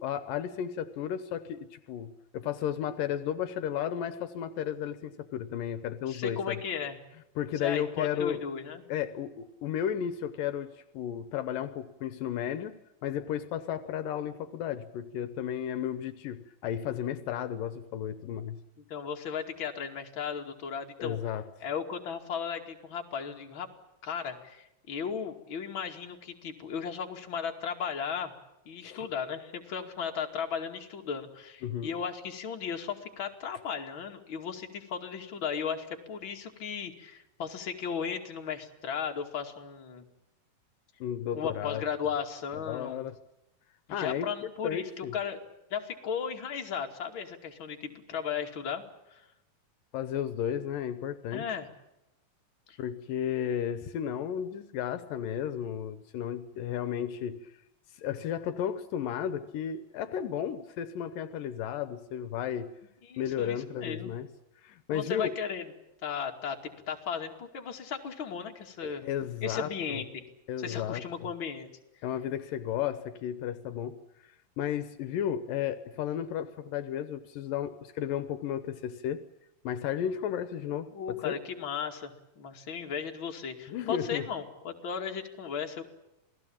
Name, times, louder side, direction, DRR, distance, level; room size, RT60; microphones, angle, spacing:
voice 1, 0.0-6.6 7.4-8.4 8.9-12.7 13.0-18.6 21.0-21.4 28.8-29.1 31.6-31.9 41.0-41.8 42.5-43.2 43.9-45.1 49.9-51.6 52.8-57.5 57.9-62.7 63.2-64.3 64.6-65.3 68.8-70.0 70.5-71.3 72.0-74.0 74.6-79.2 79.6-81.4 83.7-84.2, left 9 dB, 80° left, 12 dB, 2.7 m, -33 dB
voice 2, 6.1-7.0 7.6-8.8 18.9-21.3 21.6-23.7 24.0-28.3 28.7-40.1 41.3-43.0 43.9-45.4 45.7-48.8 49.1-49.3 51.3-51.7 52.7-52.8 63.1-64.1 64.9-65.7 66.0-66.6 66.9-69.0 69.4-70.2 70.6-71.7 80.9-85.8, left 7 dB, 40° left, 3 dB, 2.8 m, -36 dB
28.0 x 18.5 x 8.8 m, 0.88 s
omnidirectional pair, 4.0 m